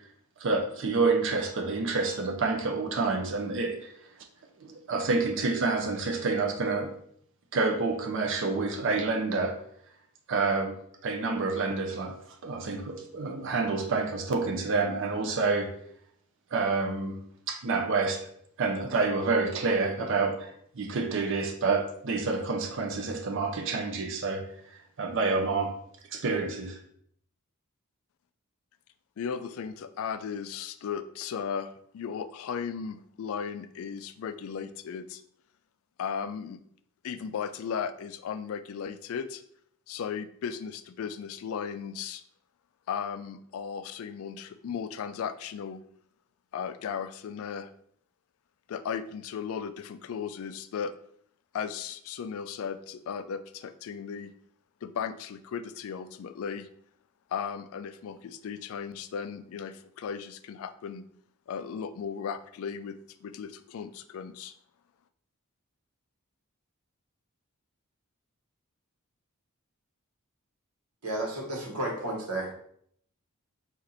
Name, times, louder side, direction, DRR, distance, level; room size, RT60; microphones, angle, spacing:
voice 1, 0.4-3.9 4.9-7.0 7.5-9.5 10.3-15.7 16.5-18.3 18.6-24.4 25.0-25.8 26.1-26.8, right 3 dB, 55° right, 4 dB, 0.5 m, -28 dB
voice 2, 29.2-35.2 36.0-36.6 37.0-39.4 39.9-42.2 42.9-45.8 46.5-47.7 48.7-50.9 51.5-54.3 54.8-56.7 57.3-61.1 61.5-64.5, left 7 dB, 70° left, 12 dB, 0.3 m, -36 dB
voice 3, 71.0-72.6, right 1 dB, 85° right, -1 dB, 1.2 m, -32 dB
4.2 x 2.5 x 3.9 m, 0.66 s
head